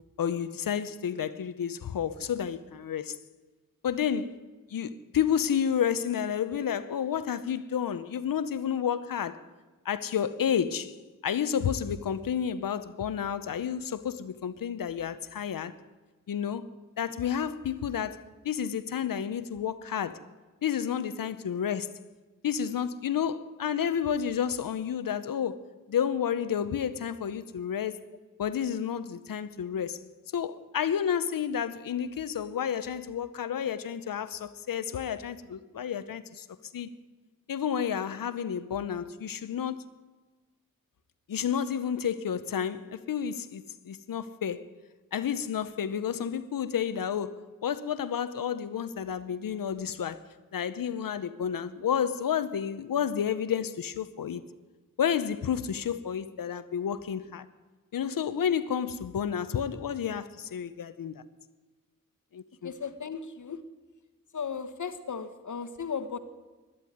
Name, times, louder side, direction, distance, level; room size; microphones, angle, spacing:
voice 1, 0.2-3.2 3.8-4.4 4.7-9.4 9.8-11.0 11.2-15.8 16.3-16.7 17.0-20.2 20.6-21.9 22.4-25.6 25.9-28.0 28.4-30.0 30.3-36.5 36.7-36.9 37.5-39.9 41.3-44.7 45.1-50.2 50.5-54.4 55.0-57.5 57.9-61.2 62.3-62.7, left 8 dB, 80° left, 0.8 m, -30 dB
voice 2, 62.6-63.6 64.3-66.2, left 6 dB, 60° left, 1.4 m, -36 dB
12.0 x 12.0 x 9.4 m
cardioid pair, 45°, 34 cm